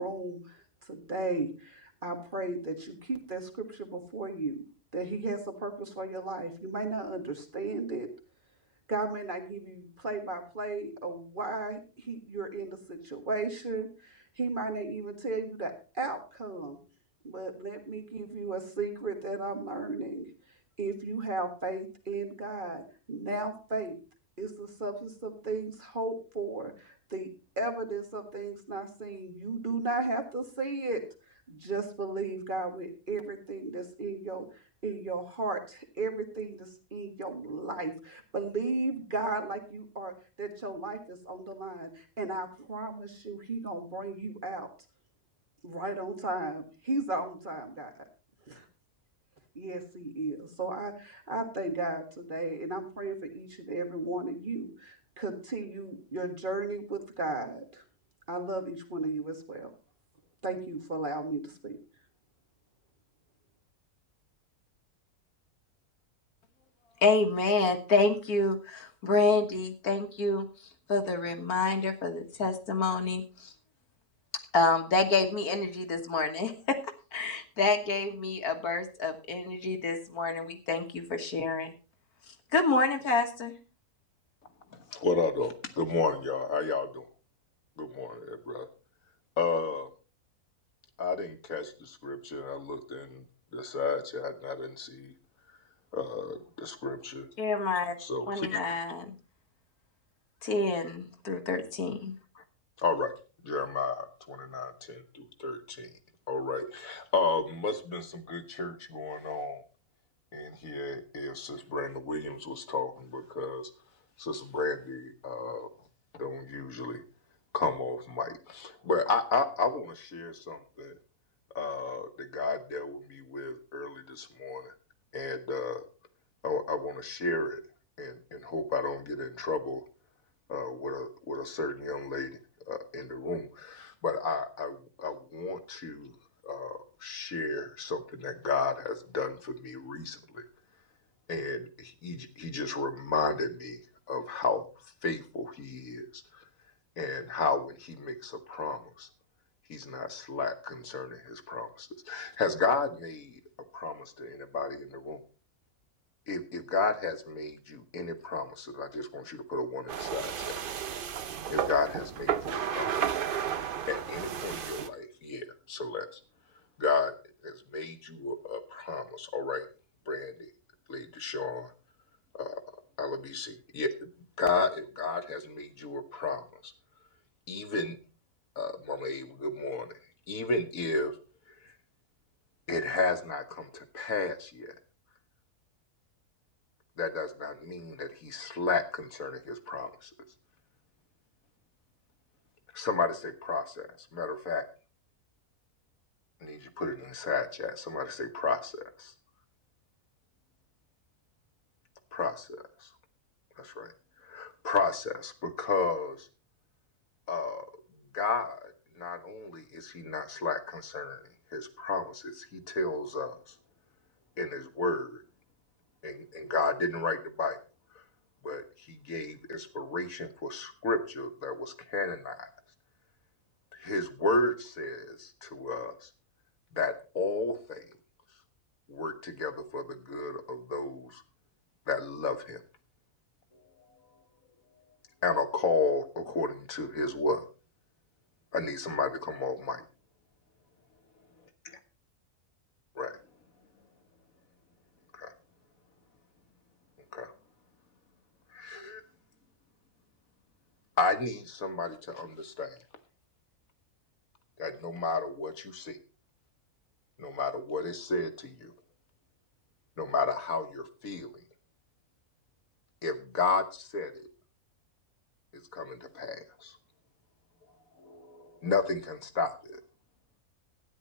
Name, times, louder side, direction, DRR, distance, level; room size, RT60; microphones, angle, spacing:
voice 1, 0.0-4.6 4.9-8.1 8.9-11.8 12.0-16.8 17.2-20.3 20.8-22.8 23.1-24.0 24.4-27.3 27.6-31.0 31.5-34.4 34.8-40.1 40.4-44.7 45.6-47.9 48.5-48.6 49.6-57.8 58.3-59.7 60.4-61.8, right 2 dB, 35° right, 5 dB, 1.8 m, -35 dB
voice 2, 67.0-73.5 74.5-76.8 77.1-81.7 82.5-83.5 97.4-98.0 98.3-99.2 100.4-102.2, left 3 dB, 85° left, 5 dB, 2.0 m, -28 dB
voice 3, 84.7-87.1 87.8-88.7 89.4-89.9 91.0-93.2 93.5-95.1 95.9-97.3 98.0-98.8 102.4-102.5 102.8-103.1 103.4-105.9 106.3-109.6 110.3-113.7 114.2-115.7 116.1-117.0 117.5-121.0 121.5-124.7 125.1-125.8 126.4-127.6 128.0-129.8 130.5-132.3 132.7-136.1 136.4-140.4 141.3-143.8 144.1-144.6 145.0-146.4 147.0-149.1 149.7-153.4 153.7-155.2 156.3-160.5 161.5-163.2 163.9-166.2 166.8-167.1 167.4-169.7 170.1-170.5 170.9-171.7 172.3-172.6 173.0-174.1 174.4-176.7 177.5-178.0 178.6-179.9 180.3-181.2 182.7-184.7 187.0-190.1 192.7-194.7 196.4-199.1 202.1-202.9 203.6-203.9 204.2-206.3 207.3-207.7 208.1-211.2 211.5-213.5 214.4-215.2 216.0-217.6 218.4-222.5 223.7-226.1 226.7-227.9 228.9-231.2 231.9-232.6 235.2-237.4 238.5-239.8 241.6-241.8 242.9-243.2 245.1-245.3 247.1-247.3 248.5-249.0 251.0-252.8 254.6-256.0 257.2-258.7 260.0-261.4 263.0-264.3 265.5-266.8 268.0-269.8, left 4 dB, 65° left, 8 dB, 1.6 m, -33 dB
sound 1, 159.9-164.9, right 8 dB, 55° right, 0.6 m, -33 dB
13.0 x 9.8 x 4.2 m, 0.34 s
omnidirectional pair, 1.6 m